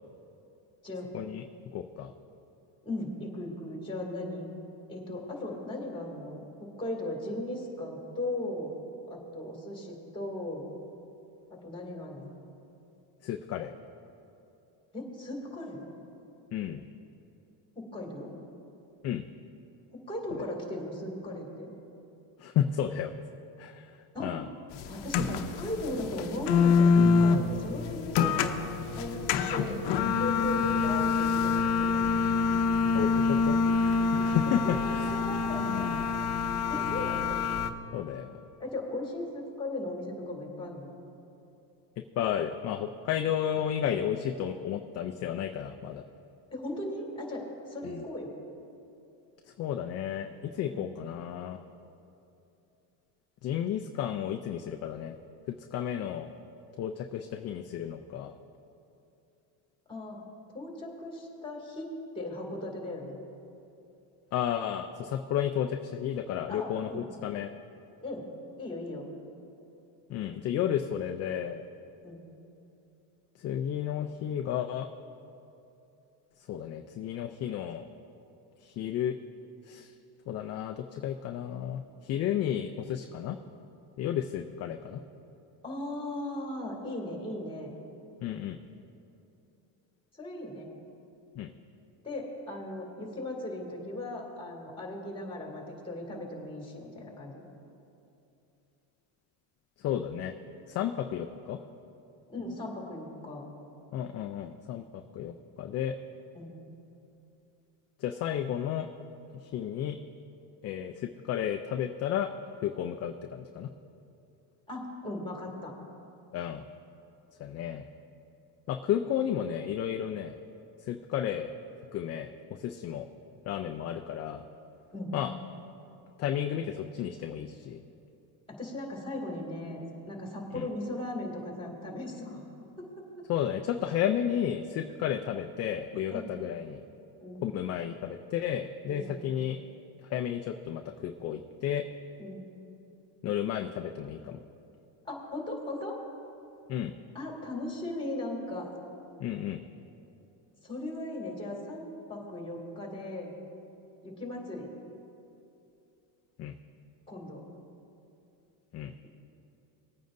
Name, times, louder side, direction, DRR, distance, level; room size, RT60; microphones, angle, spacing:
voice 1, 1.7-2.1 13.2-13.7 16.5-16.8 19.0-19.3 22.4-23.1 23.6-24.5 32.9-35.0 35.6-36.0 37.9-38.4 42.2-46.0 47.8-48.0 49.6-51.6 53.4-55.2 55.5-56.3 56.8-58.3 64.3-67.5 70.1-71.6 73.4-74.9 76.5-77.9 78.6-79.2 79.7-79.9 80.3-83.4 84.0-85.0 88.2-88.6 91.3-91.5 99.8-100.3 100.7-101.6 103.9-106.0 108.0-108.9 109.3-110.0 110.6-112.3 112.6-113.7 116.3-116.6 117.4-117.8 118.7-120.4 120.8-121.5 121.9-123.1 123.5-124.4 125.1-125.3 126.2-127.8 130.5-130.7 133.3-136.8 137.4-139.6 140.1-141.9 143.2-144.4 146.7-146.9 149.2-149.6 156.4-156.6 158.7-158.9, left 10 dB, 35° left, 5 dB, 0.4 m, -32 dB
voice 2, 2.8-4.5 4.9-6.4 6.8-8.7 9.1-10.7 11.5-12.3 14.9-15.9 17.7-18.3 19.9-21.7 24.1-24.4 24.9-28.7 28.9-29.8 30.2-32.4 34.2-34.3 34.6-35.8 36.7-37.4 38.6-40.9 46.5-48.3 50.6-50.9 59.9-60.2 60.5-63.2 66.5-67.0 68.0-68.2 68.6-69.1 72.0-72.2 85.6-87.7 90.2-90.7 92.0-97.4 102.3-103.4 106.3-106.6 114.7-115.7 124.9-125.1 128.6-129.8 130.1-132.4 132.8-133.3 136.1-136.3 137.2-137.4 138.9-139.1 142.2-142.4 145.0-146.0 147.1-148.7 150.6-153.4 154.0-154.7 157.1-157.4, left 1 dB, 10° left, 0 dB, 2.3 m, -37 dB
sound 1, 24.7-37.7, left 5 dB, 55° left, 0.8 m, -26 dB
19.5 x 9.1 x 2.6 m, 2.8 s
supercardioid pair, 120°, 50 cm